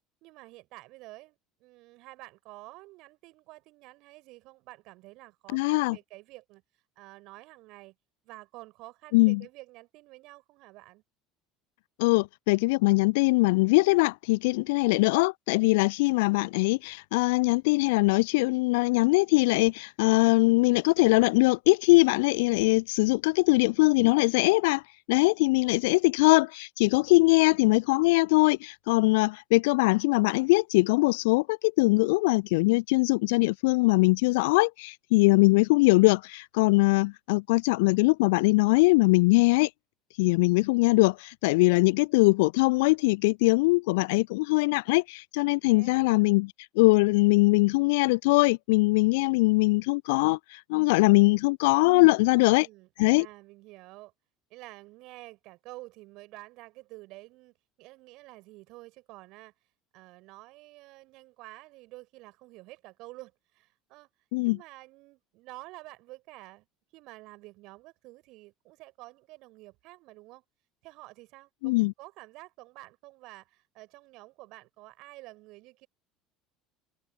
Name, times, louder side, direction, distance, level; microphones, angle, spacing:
voice 1, 0.2-6.6 7.0-7.9 8.2-11.0 14.6-14.9 25.4-25.8 45.7-46.0 52.3-54.1 54.5-59.5 59.9-64.1 64.4-66.7 66.9-70.4 70.8-75.9, right 21 dB, 55° right, 4.7 m, -49 dB
voice 2, 5.5-6.0 9.1-9.4 12.0-24.8 25.1-39.7 40.2-52.7 53.0-53.3 64.3-64.6 71.6-71.9, left 24 dB, 60° left, 0.4 m, -22 dB
figure-of-eight pair, 65°, 0 cm